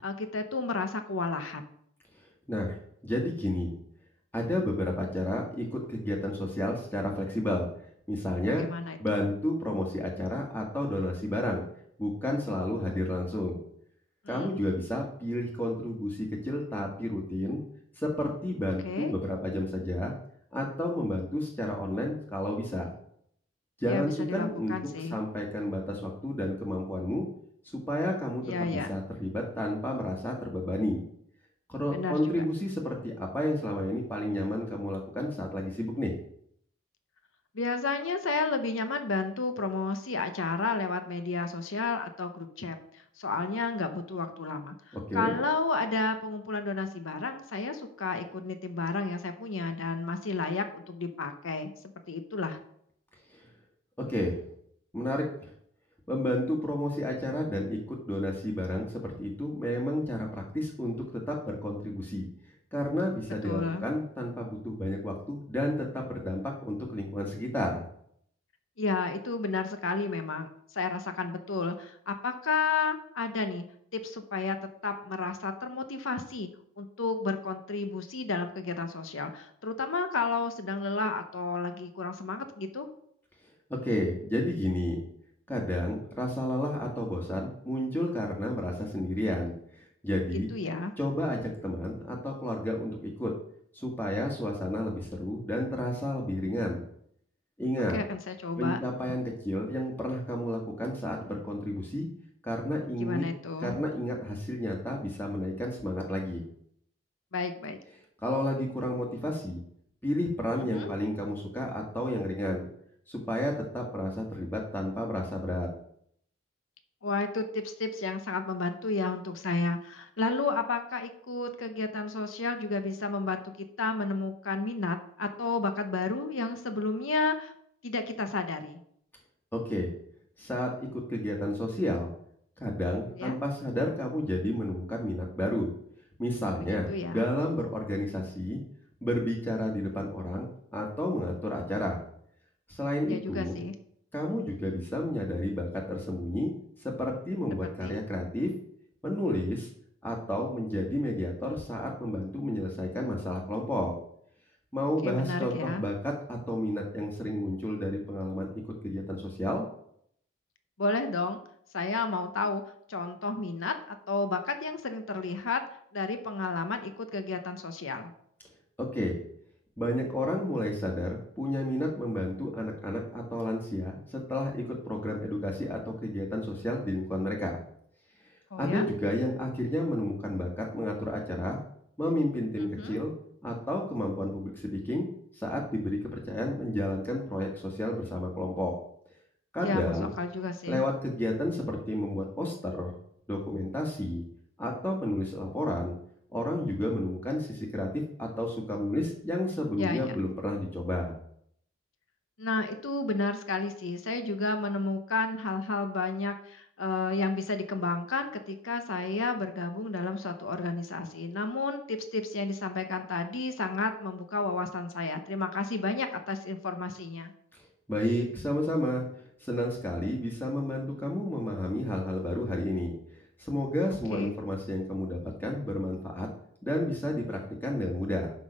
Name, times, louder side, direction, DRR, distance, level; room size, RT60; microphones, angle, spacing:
voice 1, 0.0-1.7 8.6-9.3 14.2-14.5 18.8-19.1 23.9-25.2 28.4-28.9 31.9-32.2 37.5-51.7 52.1-52.6 63.4-63.8 68.8-73.6 73.9-74.6 74.8-76.5 76.8-82.9 90.5-90.9 97.9-98.8 99.0-99.1 103.0-103.8 107.3-107.8 110.7-111.0 117.0-127.5 127.8-128.8 133.1-133.4 136.9-137.3 143.1-143.7 147.8-148.0 155.0-155.8 160.8-161.4 161.7-162.6 162.9-165.6 165.9-168.1 178.5-178.9 182.6-183.0 189.6-190.8 199.8-200.1 202.4-217.3 224.1-224.4, left 3 dB, 85° left, 7 dB, 0.8 m, -32 dB
voice 2, 3.0-3.7 4.3-7.7 8.1-8.7 9.0-11.6 12.0-13.6 14.3-17.6 18.0-20.1 20.5-22.9 23.8-24.7 25.1-27.3 27.7-28.4 28.7-31.0 31.7-36.1 45.1-45.3 53.3-53.4 54.1-54.4 54.9-55.5 56.1-62.3 62.7-67.8 83.7-85.0 85.5-90.5 91.0-93.3 93.7-96.8 97.6-98.0 98.6-102.1 102.4-103.2 103.6-106.4 108.2-109.6 110.0-112.6 113.1-115.7 129.5-129.9 130.4-132.1 132.6-135.7 136.2-138.6 139.0-142.0 142.7-143.6 144.1-146.5 146.8-148.5 149.0-149.7 150.0-153.9 154.7-159.7 168.8-169.2 169.8-177.6 178.6-181.6 182.0-183.1 183.4-185.1 185.4-188.7 189.5-190.1 190.7-192.9 193.3-194.2 194.6-196.0 196.3-197.9 198.2-201.1 217.9-219.0 219.4-222.9 223.4-226.3 226.6-228.3, left 1 dB, 10° left, -1 dB, 1.7 m, -31 dB
11.0 x 3.9 x 5.3 m, 0.66 s
head